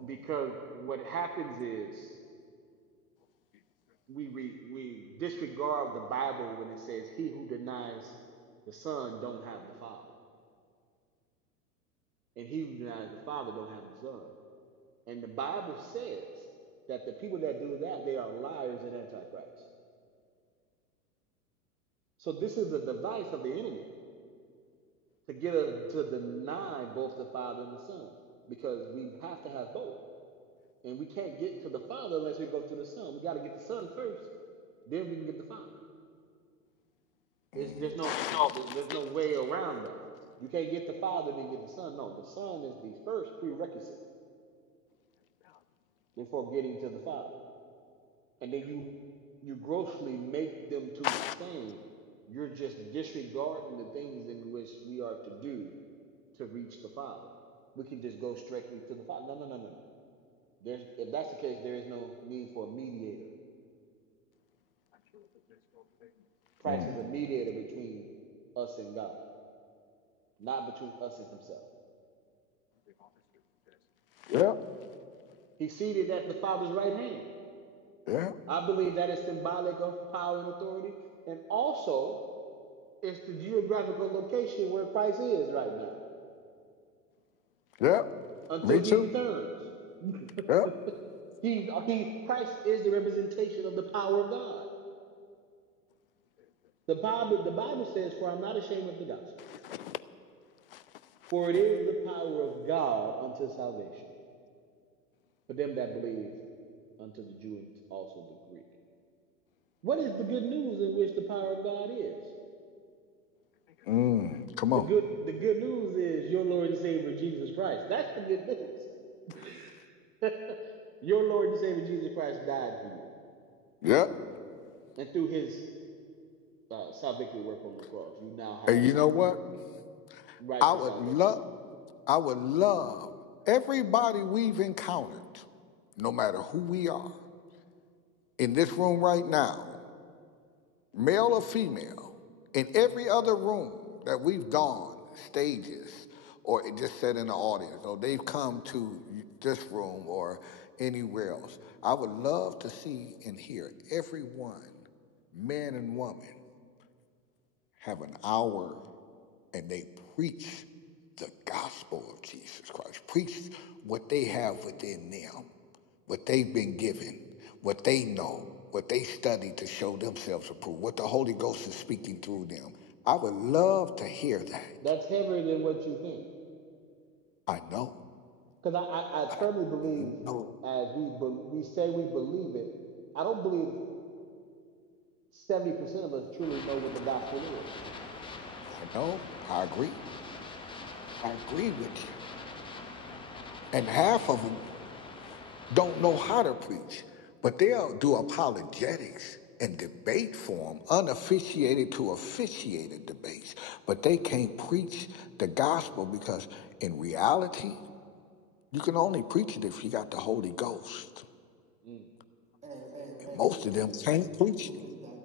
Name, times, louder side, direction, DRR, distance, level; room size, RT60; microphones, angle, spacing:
voice 1, 0.0-2.2 4.1-8.1 8.7-10.0 12.4-14.3 15.1-16.5 16.9-19.5 22.2-23.8 25.3-28.1 28.5-30.0 30.8-34.2 34.9-35.7 37.5-40.0 40.4-44.0 46.2-47.4 48.4-48.9 49.4-51.1 51.4-51.8 52.3-55.7 56.3-57.2 57.8-59.8 60.6-63.3 66.6-68.1 68.6-69.3 70.4-71.6 75.6-77.3 78.5-80.9 81.3-82.2 83.0-86.0 88.5-89.7 90.0-90.4 91.4-94.7 96.9-99.2 101.3-104.0 105.5-106.3 107.0-108.6 109.8-112.3 114.7-118.8 119.3-119.8 120.2-120.7 121.0-123.1 125.0-125.6 126.7-128.9 130.4-131.2 174.8-176.3 178.6-180.1 180.6-182.7 183.1-183.8 185.3-187.7 211.8-212.1, right 7 dB, 65° right, 6 dB, 1.0 m, -34 dB
voice 2, 37.5-39.0 51.0-51.3 65.1-65.2 66.6-66.9 74.2-74.6 78.1-78.4 87.8-88.1 88.6-89.1 90.5-90.7 99.5-100.0 100.7-100.8 101.2-101.3 113.9-114.9 123.8-124.1 128.7-129.4 130.1-131.4 132.1-133.1 133.5-135.4 136.0-137.1 138.4-139.8 140.9-142.1 142.5-151.6 151.8-154.7 155.3-156.3 157.8-158.8 159.5-159.8 160.2-160.6 161.2-165.5 166.1-167.2 167.4-168.5 168.7-172.7 173.0-174.7 177.5-177.9 180.0-180.6 188.6-190.0 191.2-192.2 193.7-194.6 195.2-195.4 195.7-197.0 197.4-207.8 208.7-211.3 213.3-214.7, left 11 dB, 40° left, 16 dB, 0.4 m, -30 dB
sound 1, 186.4-196.4, left 3 dB, 10° left, 1.0 m, -44 dB
voice 3, 212.6-214.2 214.6-215.2, right 3 dB, 15° right, 1 dB, 2.1 m, -45 dB
13.0 x 8.4 x 9.3 m, 2.2 s
figure-of-eight pair, 95°, 49 cm